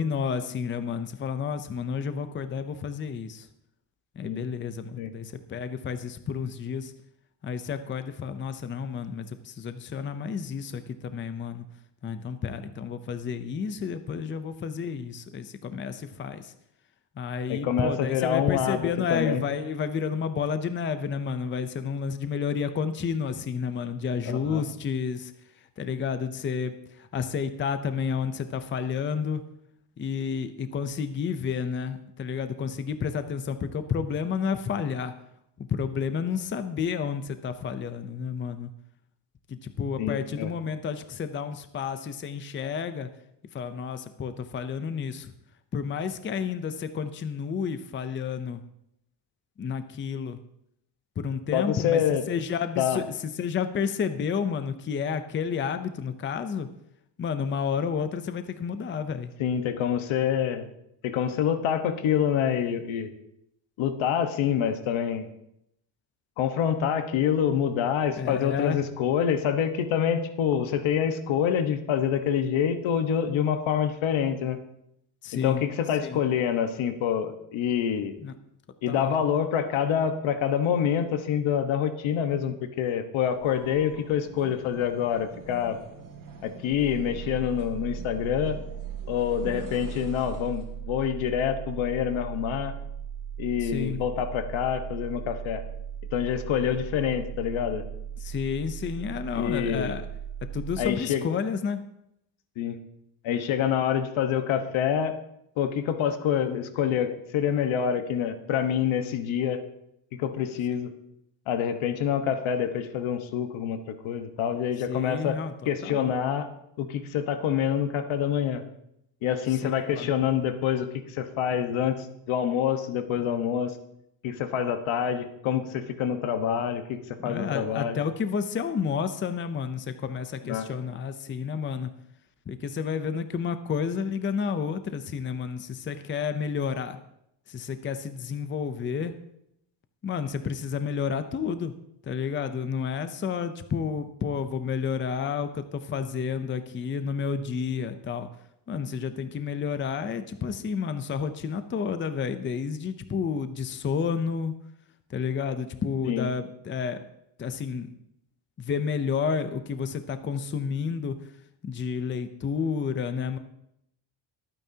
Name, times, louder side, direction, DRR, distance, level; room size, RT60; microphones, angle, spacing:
voice 1, 0.0-3.5 4.2-6.9 7.4-11.7 12.0-16.5 17.2-25.3 25.6-29.4 30.0-35.1 35.6-38.7 39.5-43.1 43.5-45.3 45.7-48.6 49.6-50.4 51.2-52.0 52.3-56.7 57.2-59.3 68.2-68.8 75.2-75.6 76.0-76.2 78.2-78.3 78.9-79.1 93.6-94.0 98.2-100.1 100.5-101.8 114.9-115.5 115.8-116.1 119.5-120.1 127.2-131.9 132.5-137.0 137.5-139.1 140.0-141.7 142.0-148.3 148.7-154.5 155.1-157.0 157.4-157.9 158.6-161.3 161.6-163.4, left 6 dB, 25° left, 10 dB, 0.6 m, -30 dB
voice 2, 17.5-19.4 24.3-24.6 40.0-40.5 51.5-52.2 52.8-53.0 59.4-60.7 61.0-63.1 63.8-65.3 66.4-74.6 75.4-78.1 78.8-85.8 86.4-88.6 89.1-92.7 93.4-95.6 96.1-97.8 99.3-99.9 100.8-101.3 102.6-102.8 103.2-105.2 105.6-109.6 110.1-110.9 111.5-115.4 115.7-116.5 116.8-118.6 119.2-123.8 124.2-128.0 130.5-130.7 156.1-156.3, left 8 dB, 85° left, 8 dB, 1.3 m, -26 dB
sound 1, 83.3-90.8, right 3 dB, 45° right, 2.4 m, -46 dB
sound 2, 86.7-100.8, right 8 dB, 45° left, 4.4 m, -37 dB
22.5 x 9.2 x 2.8 m, 0.78 s
cardioid pair, 155°, 46 cm